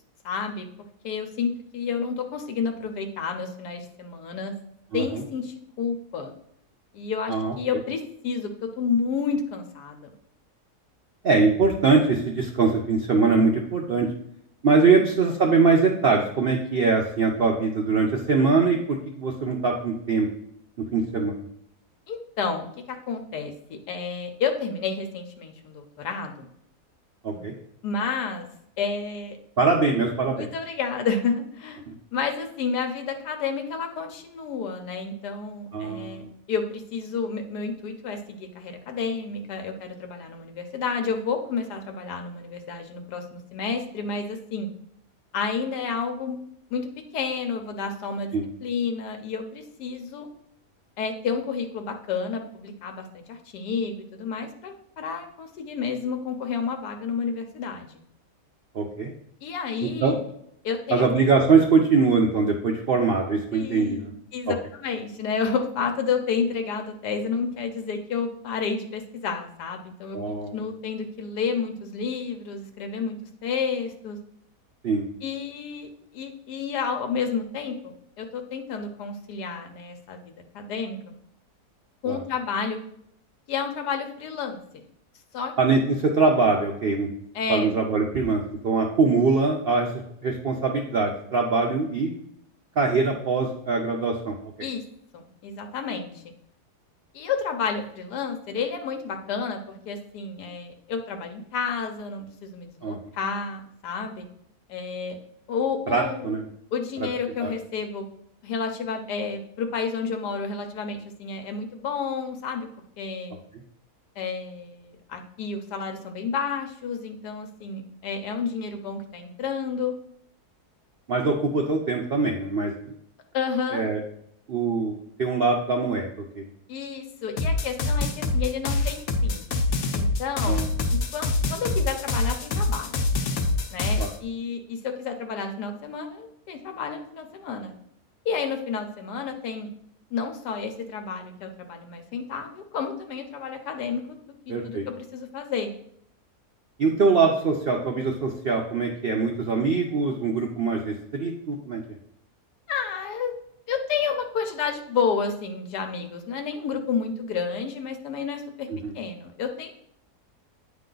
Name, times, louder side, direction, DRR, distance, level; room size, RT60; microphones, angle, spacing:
voice 1, 0.2-0.6 1.0-4.5 4.9-6.3 6.9-10.1 22.1-26.5 27.3-27.5 27.8-28.4 28.8-29.4 30.4-31.8 32.1-44.7 45.3-46.4 46.7-48.3 48.6-50.3 51.0-58.0 59.4-60.2 60.6-61.1 63.5-70.2 70.5-73.2 73.4-74.2 75.2-81.0 82.0-82.8 83.5-84.6 85.3-85.5 87.3-87.7 94.6-94.8 95.1-96.2 97.1-104.2 104.7-105.2 105.5-106.4 106.7-108.1 108.4-112.7 113.0-113.3 114.2-119.9 123.3-123.9 126.7-129.4 129.9-130.7 130.9-133.0 133.7-137.7 138.2-139.7 140.1-144.2 144.6-145.7 152.7-153.3 153.7-158.7 158.9-159.7, left 5 dB, 85° left, 5 dB, 1.3 m, -30 dB
voice 2, 11.2-14.1 14.6-20.3 20.8-21.4 27.2-27.5 29.6-30.5 31.9-32.0 35.7-36.3 48.3-48.4 58.7-59.1 59.8-60.1 60.9-64.1 64.5-64.6 70.1-70.5 74.8-75.1 82.1-82.2 85.6-87.1 87.5-92.1 92.8-94.5 102.8-103.0 105.9-106.4 107.4-107.5 121.1-122.9 123.7-124.0 124.5-126.5 130.4-130.7 134.0-134.1 144.5-144.9 146.8-151.8 158.7-158.9, right 4 dB, 70° right, 1 dB, 0.5 m, -23 dB
sound 1, 127.4-134.1, left 2 dB, 65° left, 1.0 m, -25 dB
9.0 x 3.1 x 3.8 m, 0.70 s
omnidirectional pair, 1.7 m